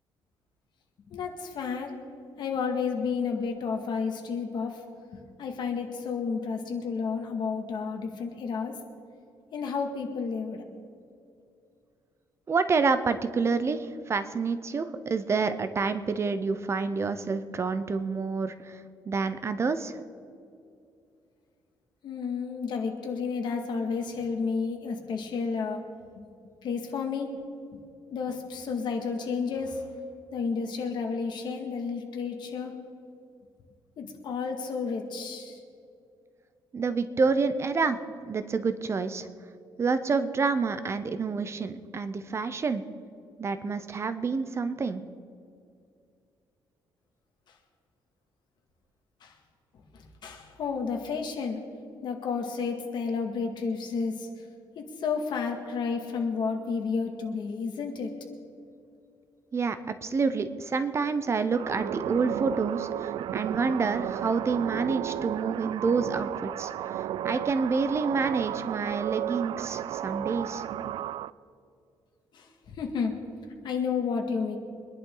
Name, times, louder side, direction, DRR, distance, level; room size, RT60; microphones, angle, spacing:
voice 1, 1.1-2.0 2.4-4.8 5.4-8.8 9.5-10.6 22.0-25.8 26.6-27.3 28.1-29.9 30.3-32.8 34.0-35.6 49.2-49.3 49.9-51.6 52.0-54.3 54.8-58.1 72.3-73.2 73.6-74.6, left 5 dB, 60° left, 3 dB, 2.0 m, -31 dB
voice 2, 12.5-20.0 36.7-39.3 39.8-42.8 43.4-45.0 59.5-70.7, right 4 dB, 30° right, 11 dB, 0.6 m, -28 dB
sound 1, 61.5-71.3, right 11 dB, 65° right, 0.3 m, -33 dB
24.0 x 11.0 x 3.9 m, 2.5 s
cardioid pair, 145°, 9 cm